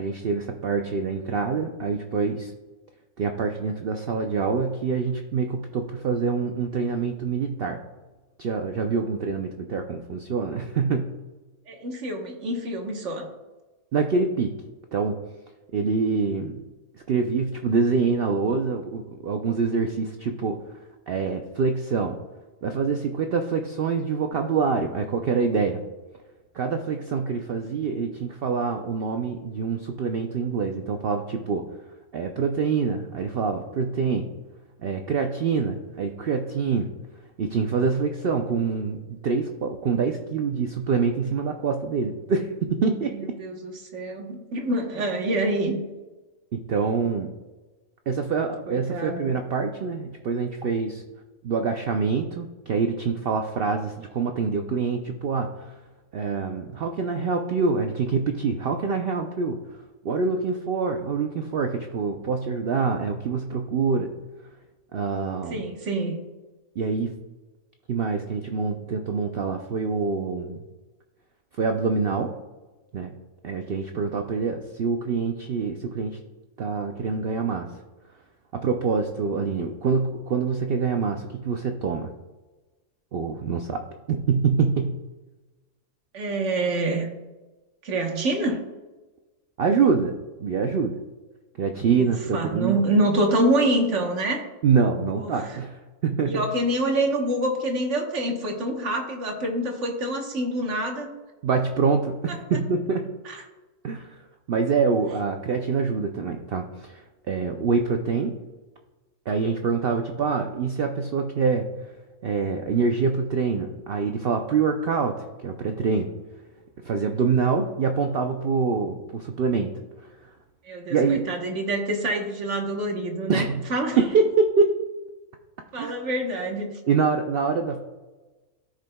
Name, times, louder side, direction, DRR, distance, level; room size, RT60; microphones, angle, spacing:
voice 1, 0.0-2.5 3.2-7.8 8.4-11.1 13.9-14.6 14.9-15.2 15.7-16.6 16.9-20.6 21.1-22.2 22.6-25.8 26.5-31.7 32.1-34.3 34.8-36.9 37.4-43.3 46.5-47.3 48.1-51.0 51.4-55.7 56.1-59.6 60.0-64.1 64.9-65.7 66.8-67.1 67.9-70.6 71.6-72.4 72.9-73.2 73.4-76.2 76.6-77.7 78.5-82.1 83.1-83.8 84.1-85.0 89.6-90.1 90.4-91.0 91.6-92.8 94.6-96.5 101.4-103.1 103.8-104.2 104.5-108.3 109.3-111.7 112.2-115.1 115.4-116.1 116.8-119.7 120.9-121.3 123.3-123.6 124.0-124.7 125.8-125.9 126.9-127.8, right 5 dB, 85° right, 4 dB, 0.5 m, -25 dB
voice 2, 11.7-13.3 43.1-45.8 48.7-49.3 65.5-66.2 86.1-87.1 87.8-88.6 92.0-94.5 95.1-95.6 96.3-101.1 103.2-103.4 120.6-123.4 123.7-124.0 125.7-126.7, right 1 dB, 55° right, 2 dB, 1.3 m, -26 dB
14.0 x 4.9 x 2.2 m, 1.2 s
omnidirectional pair, 1.6 m